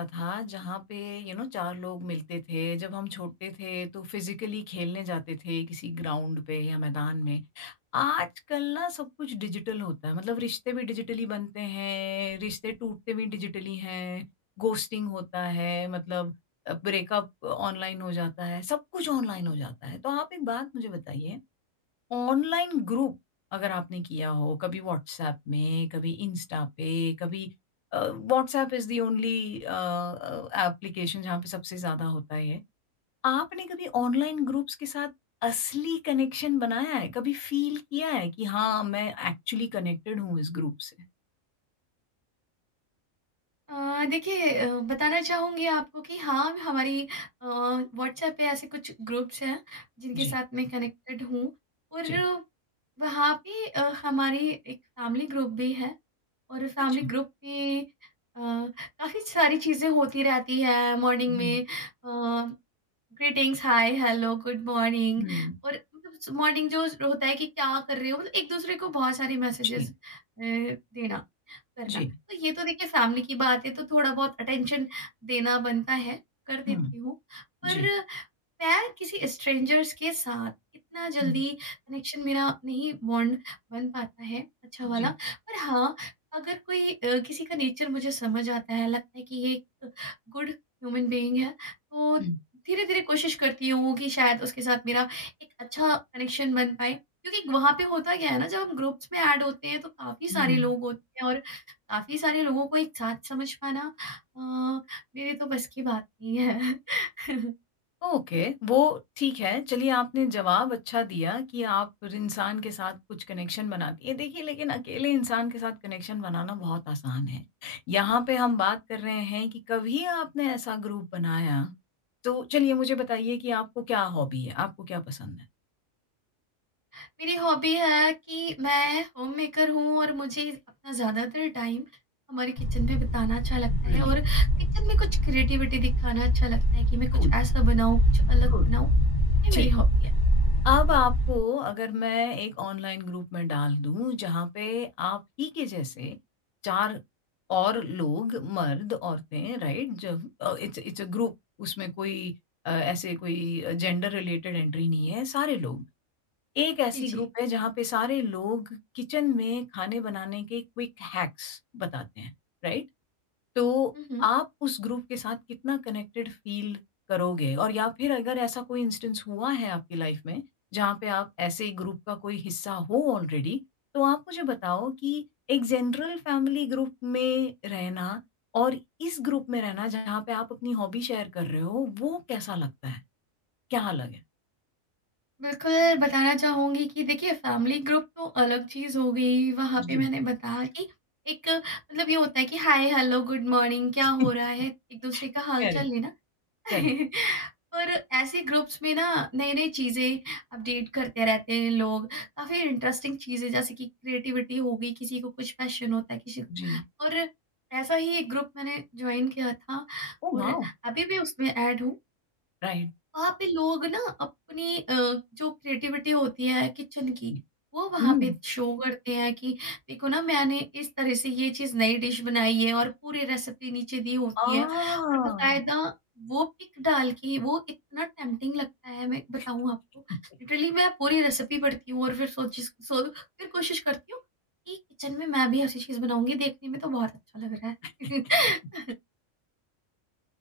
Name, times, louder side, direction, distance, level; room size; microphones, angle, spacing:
voice 1, 0.0-14.2 14.6-16.3 16.7-21.4 22.1-23.1 23.5-27.5 27.9-32.6 33.2-35.1 35.4-40.9 50.1-50.3 52.0-52.2 61.3-61.6 65.2-65.5 69.6-69.9 71.9-72.1 76.7-76.9 77.6-77.9 81.2-81.4 84.8-85.1 92.2-92.4 100.3-100.7 108.0-121.7 122.2-125.4 133.8-134.2 137.1-137.4 138.5-138.7 139.5-139.7 140.6-146.2 146.6-147.0 147.5-151.3 151.6-152.3 152.6-155.8 156.6-162.3 162.6-162.8 163.6-163.9 164.2-165.4 165.6-166.8 167.1-170.4 170.7-173.6 173.9-175.2 175.5-178.2 178.5-183.0 183.7-184.2 189.8-190.1 194.2-194.3 195.1-195.2 195.6-195.9 196.7-196.9 206.5-206.8 210.2-210.7 212.6-212.9 217.3-217.4 218.0-218.3 224.4-225.6 229.4-229.5 237.8-237.9, left 6 dB, 80° left, 1.1 m, -29 dB
voice 2, 43.7-51.5 51.9-52.4 53.0-55.9 56.5-57.8 58.3-62.5 63.2-65.8 66.0-69.8 70.4-71.2 71.5-72.0 72.3-76.2 76.5-78.2 78.6-80.5 80.9-84.4 84.7-90.5 90.8-92.2 92.7-95.3 95.6-97.0 97.2-101.6 101.9-107.5 126.9-130.6 130.8-131.8 132.3-134.5 134.7-138.9 139.4-139.8 156.9-157.2 164.1-164.2 185.4-190.9 191.3-194.7 195.0-196.1 196.6-207.3 207.7-212.0 213.1-217.3 217.7-225.9 226.2-226.5 226.8-227.6 227.9-229.8 230.5-234.2 234.7-237.7 238.1-238.9, equal, 20° right, 0.8 m, -28 dB
sound 1, 132.6-141.4, equal, 55° left, 0.5 m, -23 dB
2.4 x 2.3 x 2.5 m
omnidirectional pair, 1.4 m